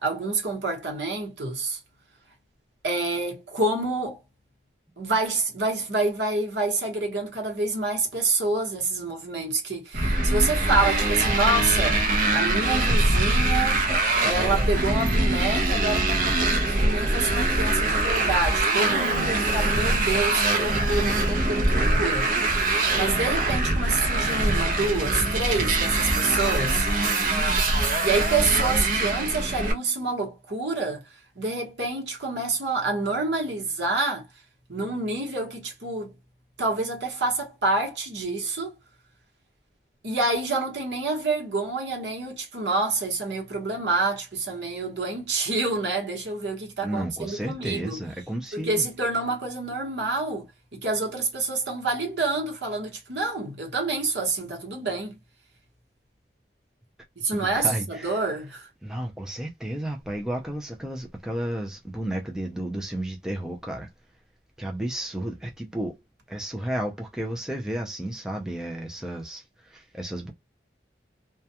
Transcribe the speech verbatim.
alguns comportamentos, é, como vai, vai, vai, vai, vai se agregando cada vez mais pessoas nesses movimentos. Que se você fala, tipo assim, nossa, a minha vizinha, ela pegou uma boneca, agora tá como se fosse uma criança de verdade. Todo mundo perguntar, meu Deus, que loucura, que loucura, que loucura. Mas de repente começa a surgir uma, duas, três dessas pessoas. E aí pessoas que antes achariam isso uma loucura, de repente começam a normalizar num nível que, tipo, talvez até faça parte disso. E aí já não tem nem a vergonha, nem o tipo, nossa, isso é meio problemático, isso é meio doentio, né? Deixa eu ver o que que tá Não, com acontecendo comigo. certeza. É como Porque se. se tornou uma coisa normal e que as outras pessoas estão validando, falando, tipo, não, eu também sou assim, tá tudo bem. Isso não é Ai, assustador? não, com certeza, rapaz. Igual aquelas, aquelas, aquelas bonecas de, do, dos filmes de terror, cara. Que absurdo. É tipo, é surreal, porque você vê assim, sabe? É, essas, essas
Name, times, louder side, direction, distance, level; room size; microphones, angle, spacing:
voice 1, 0.0-1.8 2.8-4.2 5.0-12.0 12.3-13.8 14.2-26.9 27.7-31.0 31.4-34.3 34.7-36.1 36.6-38.7 40.0-48.0 48.5-55.2 57.2-58.7, right 3 dB, 80° right, 1.0 m, -27 dB
Motorcycle, 9.9-29.7, right 2 dB, 50° right, 0.6 m, -23 dB
voice 2, 46.8-48.8 57.3-58.1 58.8-63.9 64.6-66.0 66.3-69.4 69.7-70.3, right 1 dB, 5° right, 0.4 m, -32 dB
2.3 x 2.2 x 2.7 m
head